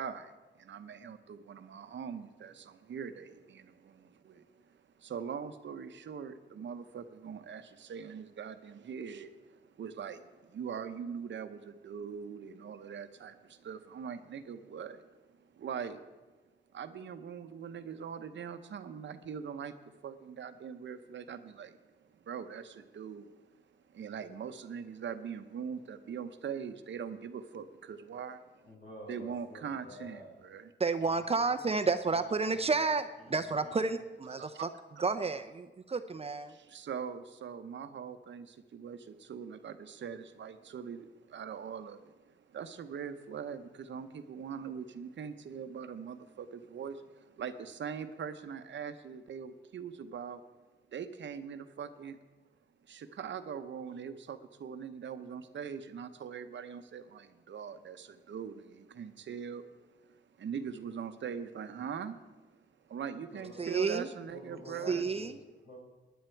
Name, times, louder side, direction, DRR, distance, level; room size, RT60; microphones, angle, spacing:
voice 1, 0.0-16.0 16.7-23.5 23.9-28.7 29.1-30.7 34.4-34.7 36.5-50.4 50.9-52.2 52.8-65.1, right 7 dB, 80° right, 10 dB, 0.8 m, -42 dB
voice 2, 28.6-30.3 31.0-31.6 32.1-32.8 33.2-33.8 63.3-63.8 64.2-65.8, equal, 60° left, -2 dB, 5.3 m, -50 dB
voice 3, 30.8-34.7 35.0-36.5 63.6-64.1 64.9-65.4, right 4 dB, 30° right, 9 dB, 0.6 m, -31 dB
18.0 x 10.5 x 4.5 m, 1.3 s
wide cardioid pair, 120°, 19 cm